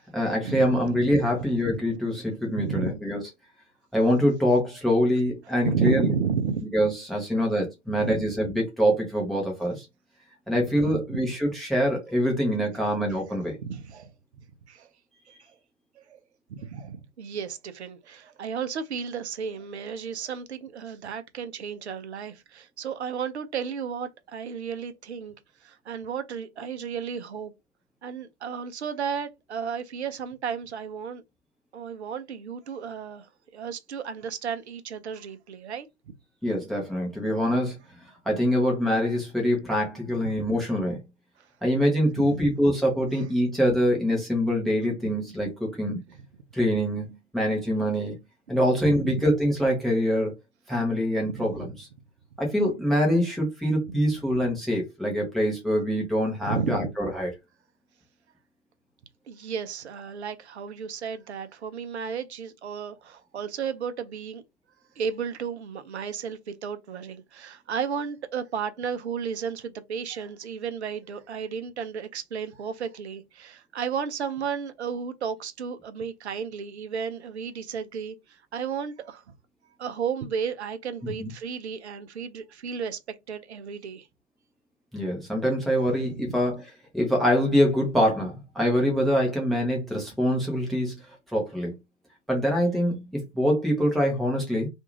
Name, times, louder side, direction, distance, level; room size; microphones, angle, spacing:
voice 1, 0.1-3.2 3.9-6.1 6.7-9.8 10.5-13.6 36.4-37.7 38.3-41.0 41.6-46.0 46.5-48.2 48.5-50.3 50.7-51.7 52.4-57.3 81.0-81.3 84.9-86.6 86.9-90.9 91.3-91.7 92.3-94.7, equal, ahead, 0.5 m, -24 dB
voice 2, 2.6-3.0 5.6-6.6 7.9-8.2 11.1-11.2 13.6-14.1 14.7-14.9 16.0-16.2 16.5-25.3 25.6-27.5 28.0-31.2 31.7-33.3 33.5-35.9 42.2-42.5 45.0-45.1 49.0-49.1 51.2-51.6 53.9-54.0 56.5-56.9 59.3-64.4 65.0-78.2 78.5-79.2 79.8-83.0 83.3-84.1 86.0-86.4, right 6 dB, 65° right, 0.6 m, -33 dB
2.5 x 2.3 x 3.0 m
figure-of-eight pair, 110°, 36 cm